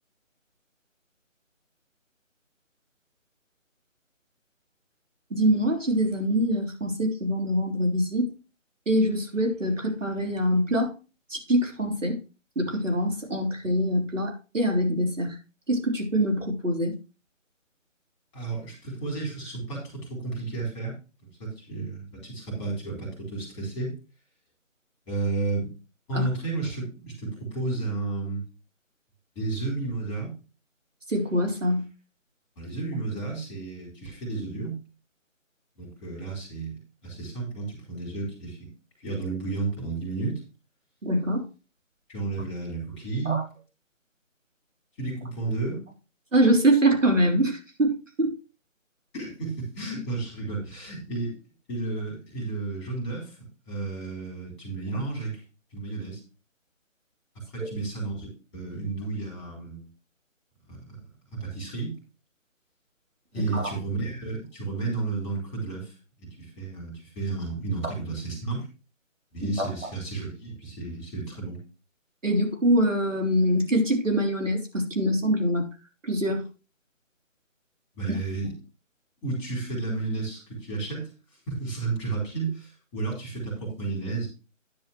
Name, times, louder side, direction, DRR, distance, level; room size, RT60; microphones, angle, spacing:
voice 1, 5.3-8.3 8.9-10.9 11.3-12.2 12.6-15.4 15.7-17.0 26.1-26.3 31.1-31.9 41.0-41.4 43.3-43.4 46.3-48.4 57.6-57.7 63.3-63.7 67.8-67.9 69.4-69.7 72.2-75.7 76.0-76.4, equal, 70° right, 3 dB, 3.9 m, -24 dB
voice 2, 18.3-21.0 21.4-23.9 25.1-25.7 26.1-28.4 29.3-30.3 32.6-34.8 35.8-38.7 39.0-40.4 42.1-43.4 45.0-45.8 49.1-51.3 51.7-53.4 53.7-55.4 55.7-56.2 57.5-58.3 58.5-59.8 60.7-61.0 61.3-62.0 63.3-68.7 69.3-71.6 77.9-78.5 79.2-81.1 81.5-84.3, right 3 dB, 15° left, -1 dB, 4.4 m, -32 dB
10.5 x 9.2 x 3.0 m, 0.32 s
figure-of-eight pair, 160°, 40 cm